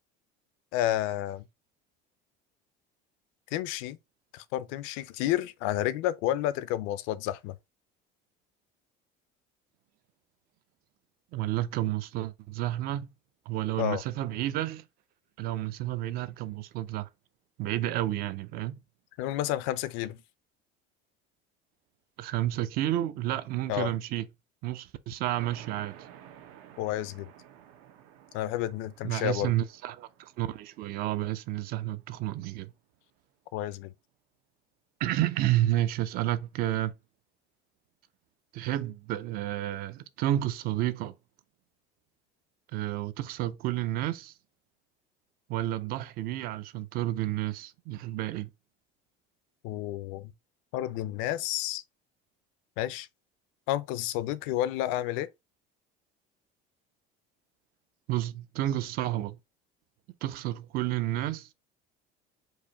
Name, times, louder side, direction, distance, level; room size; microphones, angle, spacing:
voice 1, 0.7-1.5 3.5-4.0 4.3-7.6 13.8-14.0 19.2-20.2 23.7-23.9 26.8-27.3 28.3-29.5 33.5-33.9 49.6-50.3 50.7-51.8 52.8-53.1 53.7-55.3, left 13 dB, 70° left, 0.5 m, -30 dB
voice 2, 11.3-13.1 13.5-14.8 15.4-17.1 17.6-18.8 22.2-24.3 24.6-25.9 29.0-32.7 35.0-36.9 38.5-41.1 42.7-44.3 45.5-48.5 58.1-59.4 60.2-61.5, right 14 dB, 45° right, 0.4 m, -31 dB
sound 1, 25.4-32.5, right 10 dB, 85° right, 1.0 m, -54 dB
4.8 x 2.5 x 4.0 m
cardioid pair, 175°, 21 cm